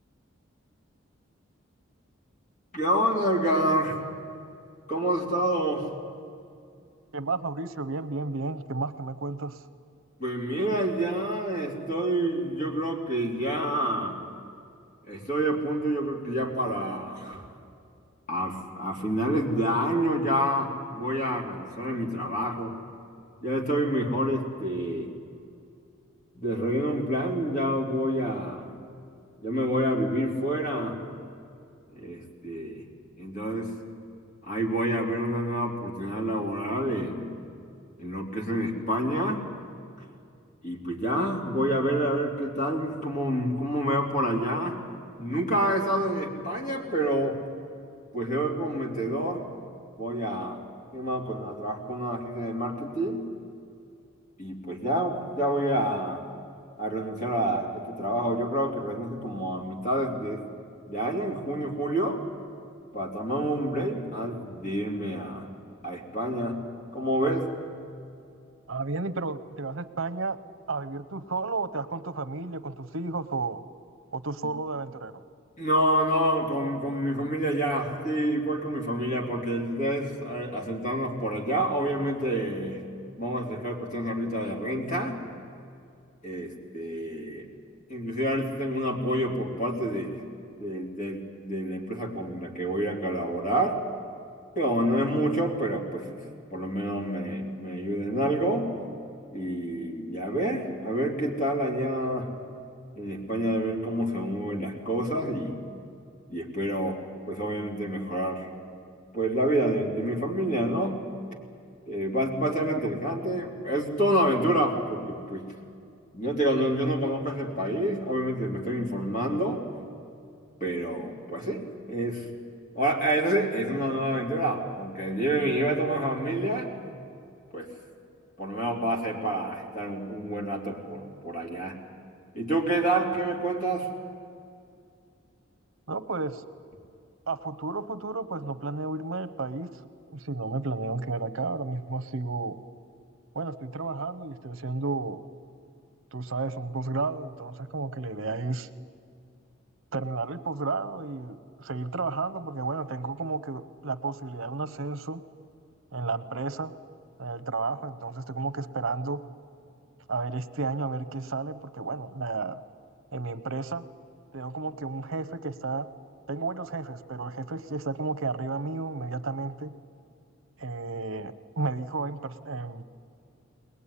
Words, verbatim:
¿Qué onda, Edgar? ¿Cómo has estado? ¿Qué más, Mauricio? Bien, bien, bien. ¿Qué más que me cuentas? Pues mira, ya estoy, yo creo que ya estoy a punto, yo creo que ya para a, a finales de año ya voy a avanzar en mi trabajo. Ya estoy mejor, este, desarrollando un plan, ya voy a, ya me voy a vivir fuera. Este, entonces ahí voy a ver una nueva oportunidad laboral en, en lo que es en España. Y pues ya voy a ver a ver qué tal, cómo, cómo me va por allá. Nunca he estado en España, pero pues yo como metedor voy a, firmar con, a trabajar con una agencia de marketing. Y pues ya, ya voy a, a renunciar a este trabajo. Yo creo que renuncio como a mitad de, de año, en junio, julio, para tomar un break antes de irme a, a España. ¿Cómo ves? Ah, bien, y pero ¿te vas a España a vivir tú solo o te vas con tu familia, con tus hijos o, o tú solo de aventurero? No, no, con, con mi familia ya, sí, voy con mi familia porque es eh, asentarnos por allá. Obviamente vamos a sacar cuestiones ahorita de renta. Este, inclusive ahorita tengo un apoyo por parte de, de, de- de la empresa con la que voy a colaborar. No, no es mucho, pero pues por lo menos me, me ayuda en algo. Y, y a ver, a ver qué tal allá en España, a ver cómo se mueven las cosas y, y espero pues obviamente mejorar pues la vida de, de mi familia, ¿no? Eh, va, va a ser interesante, es toda una aventura, porque pues no te digo, yo, yo no conozco ese país, obviamente me estoy informando, pero pues sí, es, ahora, es, es una nueva aventura, aunque lleve, me lleve a toda mi familia, pues por lo menos va a ser para estar un, un buen rato por, por allá. ¿Y tú qué tal? ¿Qué me cuentas? No, pues a futuro, futuro, pues no planeo irme del país, si no me planeo quedar acá. Ahora mismo sigo, bueno, estoy trabajando y estoy haciendo, tú sabes, un posgrado, entonces como que la idea es terminar el posgrado y seguir trabajando porque, bueno, tengo como que la posibilidad de un ascenso en la empresa, en el trabajo, entonces estoy como que esperando a ver este año, a ver qué sale, porque, bueno, la- en mi empresa tengo como que un jefe que está, tengo varios jefes, pero el jefe que está como que arriba mío inmediatamente eh, me dijo en, pers- en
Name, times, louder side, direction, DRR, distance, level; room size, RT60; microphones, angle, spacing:
voice 1, 2.7-4.0 4.9-5.9 10.2-14.2 15.1-17.5 18.3-22.8 23.4-25.1 26.3-28.7 29.4-31.0 31.9-32.8 33.2-33.7 34.4-37.3 38.0-39.4 40.6-44.8 45.2-47.4 48.1-49.4 50.0-50.6 50.9-53.3 54.4-56.2 56.8-60.4 60.9-62.2 62.9-65.5 65.8-66.6 66.9-67.5 75.6-82.8 83.2-85.2 86.2-87.5 87.9-90.2 90.6-93.8 94.5-96.1 96.5-98.7 99.3-102.3 103.0-105.6 106.3-107.0 107.3-108.5 109.1-111.0 111.8-115.5 116.1-119.6 120.6-122.2 122.7-126.7 127.5-127.7 128.4-131.8 132.3-133.9, right 1 dB, 40° left, 0 dB, 3.2 m, -28 dB
voice 2, 7.1-9.6 68.7-70.4 70.7-73.6 74.1-75.2 112.7-112.8 135.9-136.4 137.3-139.8 140.1-142.6 143.3-145.2 146.1-148.7 149.9-155.2 155.9-156.7 157.2-159.2 160.1-162.6 163.1-163.8 164.3-165.9 166.3-169.8 170.6-172.9, right 3 dB, 85° right, 11 dB, 0.9 m, -32 dB
21.5 x 20.0 x 10.0 m, 2.5 s
head